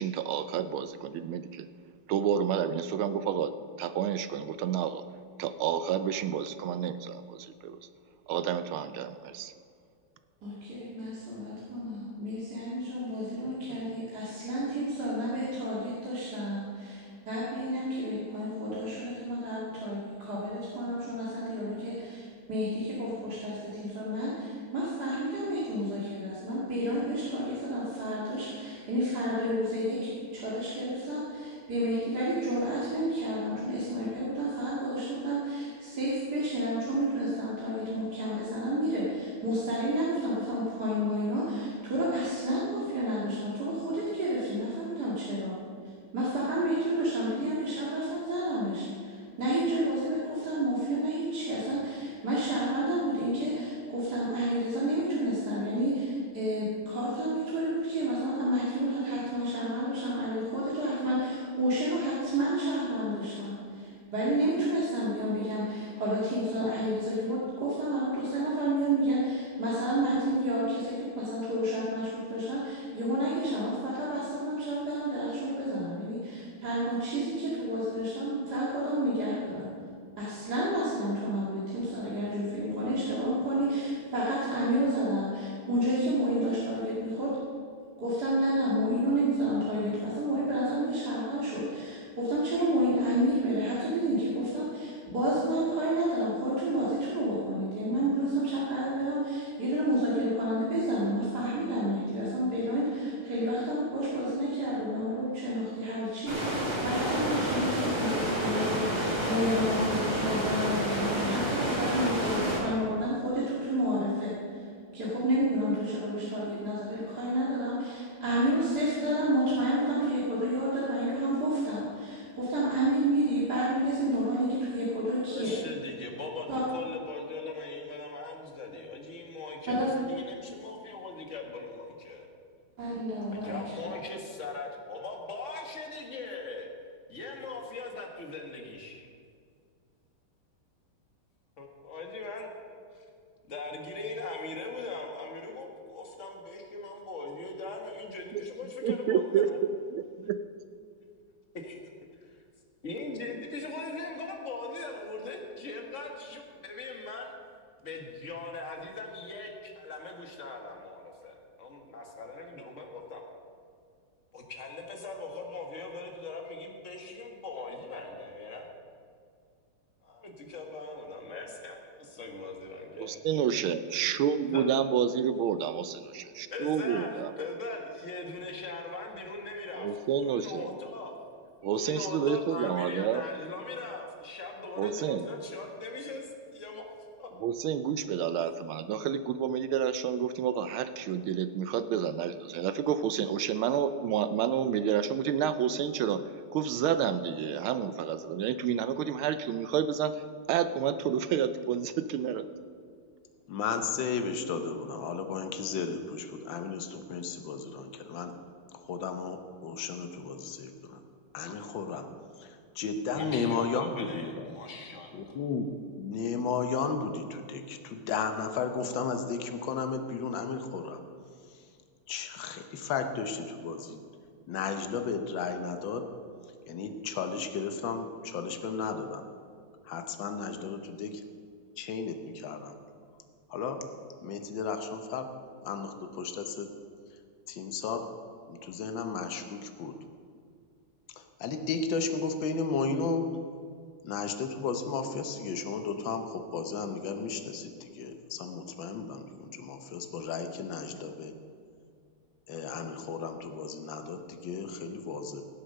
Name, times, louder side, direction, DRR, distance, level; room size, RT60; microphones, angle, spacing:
voice 1, 0.0-1.7 2.1-3.5 3.8-5.0 5.4-7.8 8.3-9.5 148.3-148.4 148.8-149.5 149.9-150.4 173.0-177.3 179.8-180.7 181.6-183.2 184.8-185.3 187.4-196.2 196.5-200.1 200.5-202.5, right 8 dB, 80° right, 12 dB, 1.4 m, -29 dB
voice 2, 10.4-45.6 46.1-79.7 80.2-87.3 88.0-114.7 114.9-125.5 126.5-126.6 129.7-129.9 132.8-133.6, right 1 dB, 50° right, -7 dB, 2.7 m, -30 dB
sound 1, 106.3-112.6, right 1 dB, 20° right, 3.4 m, -30 dB
voice 3, 125.1-132.3 133.3-136.7 137.1-139.1 141.6-142.5 142.9-143.0 143.5-149.6 151.5-151.9 152.2-152.4 152.8-157.3 157.8-163.2 164.3-168.7 170.0-173.2 173.9-174.0 174.5-174.7 176.5-179.9 180.2-181.1 181.8-186.8 187.2-187.4 213.1-215.4, left 3 dB, 40° left, 2 dB, 1.7 m, -40 dB
voice 4, 203.5-208.3 208.7-211.0 211.3-212.1 212.4-214.5 215.1-215.7 216.0-221.0 222.1-224.0 224.5-226.1 226.7-229.3 229.8-231.2 231.8-232.7 233.5-233.8 234.2-235.3 235.6-236.7 237.5-238.1 238.5-240.0 241.1-243.3 244.0-251.3 252.5-255.5, left 5 dB, 65° left, 7 dB, 1.6 m, -34 dB
16.5 x 7.9 x 6.5 m, 2.2 s
omnidirectional pair, 2.4 m